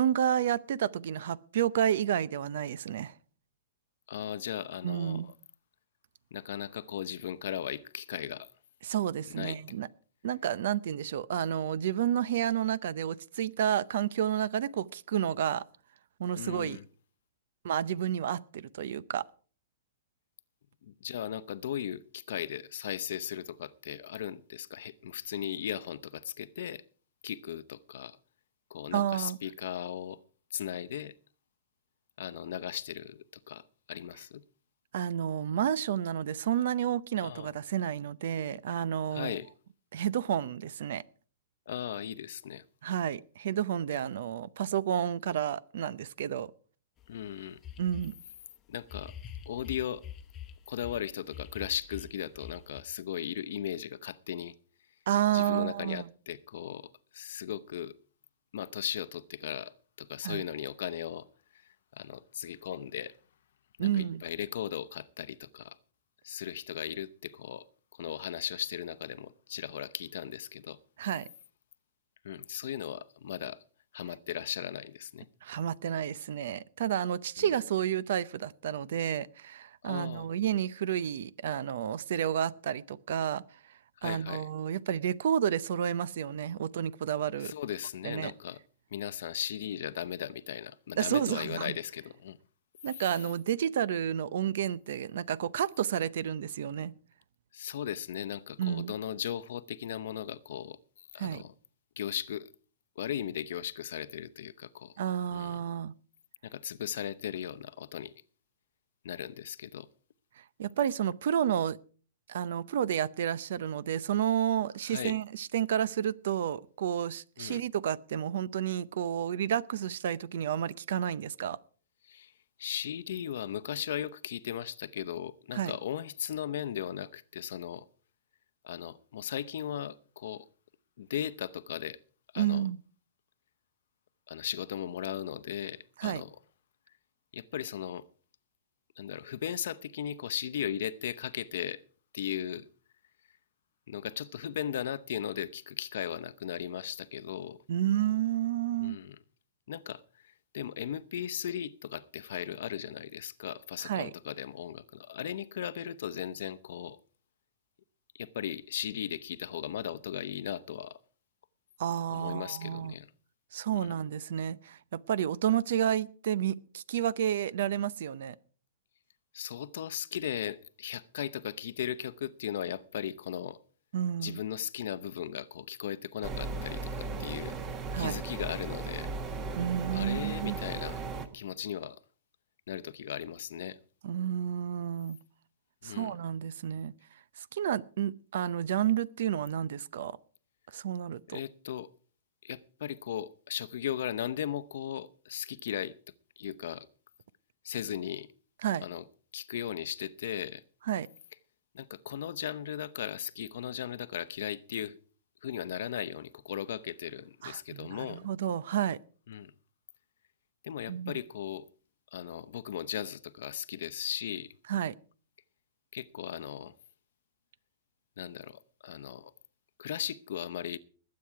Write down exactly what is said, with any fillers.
分がやってた時の発表会以外ではないですね。ああ、じゃあ、あうん。の、なかなかこう自分からは行く機会がそうですね。ないって。な、なんか、なんて言うんでしょう。あの、自分の部屋の中で落ち着いた環境の中でこう聞くのが、ものうん。すごい、まあ自分には合ってるというか。じゃあなんかどういう機械で再生するとかってあるんですか？へ普通にイヤホンとかつけて聞くとか、こうなんかスああ、ピーカーをつないであの流してるとかあります？あの、マンションなのでそんなに大きな音があ出せないので、ああ、はの、い。ヘッドホンですね。ああ、いいですね。はい。ヘッドホンであの、パソコンからなんですけど、うんうん。うん。なんかオーディオこだわる人とかクラシック好きだとなんかすごいいるイメージが勝手に自分の中にあっあて、こうすごくまあ年を取ってからとかあ、はい。そういうのにお金をあのつぎ込んでなんかいっぱうん。いレコードを買ったりとかする人がいるってこうこのお話をしてる中でもちらほら聞いたんですけど、はい。うん、そういうのはまだハマってらっしゃらないんですね。ハマってないですね。ただ、あの、父がそういうタイプだったので、あの、あ家に古い、あの、ステレオがあったりとか、あ、はいはい。あの、やっぱりレコードで揃えますよね。音にこだわるそうで人っすね。なんてね。か皆さん シーディー じゃダメだみたいな、まあ、あ、ダメそうとは言わなそうそう。いですけど、うん、なんかあのデジタルの音源ってなんかこうカットされてるんですよね。そうですね。なんかこう音うん。の情報的なものがこうあはい。の凝縮、悪い意味で凝縮されてるというか、こう、うん、ああ、なんか潰されてるような音になるんですけど、やっぱりそのプロの、あのプロでやってらっしゃるので、その視はい、線、視点からすると、こう うん、シーディー とかってもう本当にこうリラックスしたい時にはあまり聞かないんですか？ シーディー は昔はよく聞いてましたけど、なんはい。か音質の面ではなくて、そのあのもう最近はこうデータとかであのうん。あの仕事ももらうので、あはい。のやっぱりそのなんだろう、不便さ的にこう シーディー を入れてかけてっていうのがちょっと不便だなっていうので聞く機会はなくなりましたけど、うーん。うん、なんかでも エムピースリー とかってファイルあるじゃないですか、パソコンとはい。かでも音楽のあれに比べると全然こうやっぱり シーディー で聞いた方がまだ音がいいなとは思いますけどああ、ね。うん、そうなんですね。やっぱり音の違いってみ聞き分けられますよね。相当好きでひゃっかいとか聴いてる曲っていうのはやっぱりこのうん。自分の好きな部分がこう聞こえてこなかったりとかっていう気はい。づきがあるので、うーあれみたいん。な気持ちにはなる時がありますね。うーん。うん。そうなんですね。好きな、んあの、ジャンルっていうのは何ですか？そうなると。えっとやっぱりこう職業柄何でもこう好き嫌いというかせずにはい。あの聞くようにしてて、はい。なんかこのジャンルだから好き、このジャンルだから嫌いっていう風にはならないように心がけてるんですあ、けどなるも、ほど。はい。うん、でもやっぱうん。りこうあの僕もジャズとか好きですし、はい。結構あのなんだろう、あのクラシックはあまり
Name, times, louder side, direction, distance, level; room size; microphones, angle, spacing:
voice 1, 0.0-3.1 4.8-5.3 8.8-9.9 10.2-15.6 16.2-16.8 17.6-19.2 28.9-29.4 34.9-39.4 39.9-41.0 42.8-46.5 47.8-48.1 55.1-56.1 60.2-60.4 63.8-64.2 71.0-71.3 75.4-83.4 84.0-87.5 88.0-88.3 91.0-91.8 92.8-96.9 98.6-98.9 101.2-101.4 105.0-105.9 110.6-111.8 112.3-121.6 125.5-125.7 132.4-132.8 136.0-136.2 147.7-149.0 153.8-154.1 161.8-162.9 163.5-168.3 173.9-174.4 177.9-178.2 179.6-180.6 184.0-185.2 185.8-186.9 187.4-190.2 190.7-191.4 198.6-198.9 200.9-201.1 207.4-209.0 210.9-211.2 214.7-214.9, right 10 dB, 65° right, 0.6 m, -30 dB
voice 2, 4.1-5.3 6.3-8.5 9.3-9.6 16.4-16.8 20.8-26.8 27.2-28.2 28.7-30.2 30.5-31.1 32.2-34.4 37.2-37.5 39.1-39.5 41.7-42.6 47.1-47.6 48.7-49.1 49.5-50.0 50.7-54.5 55.3-57.9 58.5-61.3 61.9-63.2 63.8-65.8 66.2-67.7 67.9-70.8 72.2-73.6 73.9-75.3 77.4-77.5 79.8-80.3 84.0-84.5 87.4-88.6 88.9-92.4 93.0-93.1 97.5-101.5 102.0-102.5 103.0-104.9 105.3-105.6 106.4-108.1 109.0-109.9 114.9-115.2 117.4-117.6 122.0-122.3 122.6-127.8 128.6-130.5 131.0-132.0 132.3-132.6 134.3-136.3 137.3-138.1 139.0-141.8 142.1-142.7 143.9-147.6 148.8-149.2 149.7-157.0 158.1-161.0 162.1-163.1 163.7-163.9 169.3-173.6 174.2-177.6 178.0-179.1 179.9-181.1 181.3-182.0 182.7-183.8 185.8-186.2 191.3-191.9 192.4-196.0 196.4-196.9 197.6-198.3 198.8-199.0 199.3-200.6 201.7-205.0 205.4-208.3 209.3-209.5 210.6-211.7 212.1-214.5 215.9-216.7 218.2-219.3 219.8-220.8, left 10 dB, 70° left, 0.7 m, -37 dB
sound 1, 47.0-47.1 47.6-48.2 48.8-51.0 51.3-52.8, left 9 dB, 20° left, 0.9 m, -44 dB
sound 2, 176.2-181.3, right 4 dB, 20° right, 1.3 m, -36 dB
20.0 x 8.6 x 4.7 m
hypercardioid pair, 160°, 0 cm